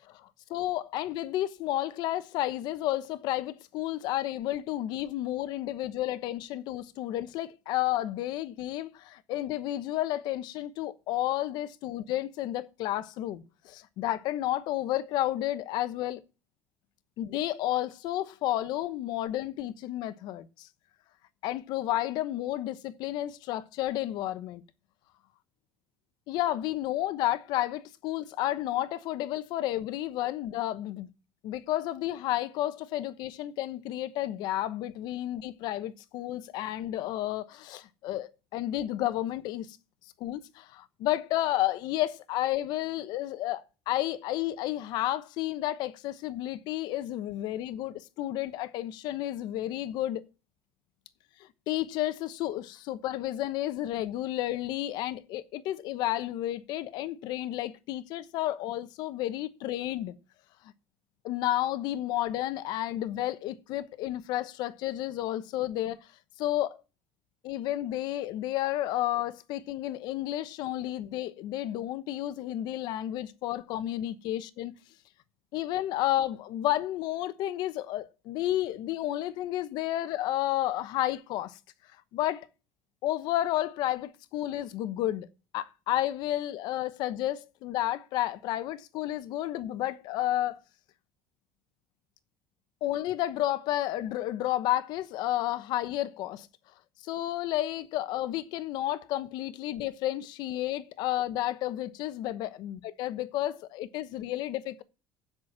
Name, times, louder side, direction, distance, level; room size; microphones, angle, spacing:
voice 1, 0.1-16.2 17.2-20.7 21.4-24.6 26.3-31.1 31.4-39.8 40.2-50.2 51.4-60.1 61.2-66.0 66.4-66.8 67.4-74.8 75.5-81.6 82.1-82.5 83.0-85.3 85.5-90.6 92.8-96.5 97.0-104.8, left 14 dB, 65° left, 1.0 m, -31 dB
7.8 x 6.1 x 7.4 m
cardioid pair, 140°, 8 cm